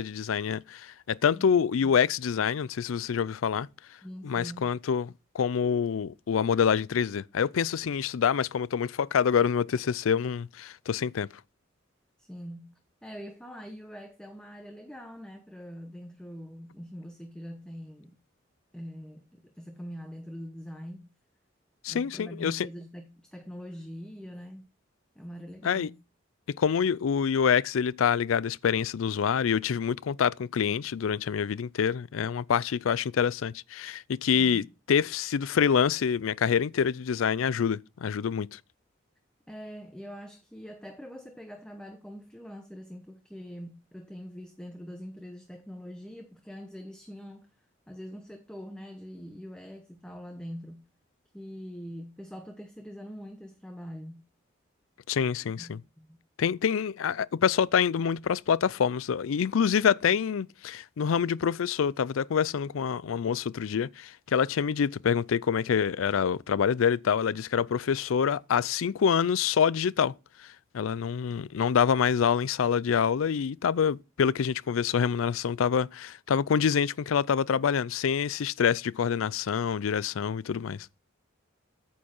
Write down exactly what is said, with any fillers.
de design. É tanto U X design, não sei se você já ouviu falar, uhum. mas quanto como a modelagem três D. Aí eu penso assim em estudar, mas como eu tô muito focado agora no meu T C C, eu não tô sem tempo. Sim. É, eu ia falar, U X é uma área legal, né, pra dentro, enfim, você que já tem é, essa caminhada dentro do design. Sim, sim. Eu sim. De, tec de tecnologia, né, é uma área legal. É, e, e como o U X, ele tá ligado à experiência do usuário, e eu tive muito contato com o cliente durante a minha vida inteira, é uma parte que eu acho interessante. E que ter sido freelance minha carreira inteira de design ajuda, ajuda muito. E eu acho que até para você pegar trabalho como freelancer, assim, porque eu tenho visto dentro das empresas de tecnologia, porque antes eles tinham, às vezes, um setor, né, de U X e tal lá dentro, que o pessoal tá terceirizando muito esse trabalho. Sim, sim, sim. Tem, tem, a, o pessoal tá indo muito para as plataformas, inclusive até em, no ramo de professor. Eu tava até conversando com uma, uma moça outro dia, que ela tinha me dito, eu perguntei como é que era o trabalho dela e tal, ela disse que era professora há cinco anos só digital. Ela não, não dava mais aula em sala de aula e tava, pelo que a gente conversou, a remuneração tava, tava condizente com o que ela tava trabalhando, sem esse estresse de coordenação, direção e tudo mais.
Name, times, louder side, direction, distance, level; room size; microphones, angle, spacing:
voice 1, 0.0-3.7 4.2-11.3 21.8-22.7 25.6-25.9 26.6-38.6 55.1-55.8 56.4-70.1 70.4-80.9, left 7 dB, 90° left, 0.4 m, -26 dB
voice 2, 4.0-4.7 12.2-18.1 18.7-21.1 21.9-24.7 25.2-26.0 39.5-47.5 47.9-50.9 51.3-54.2 55.4-56.2, equal, 5° left, 0.9 m, -43 dB
9.3 x 7.2 x 4.4 m
head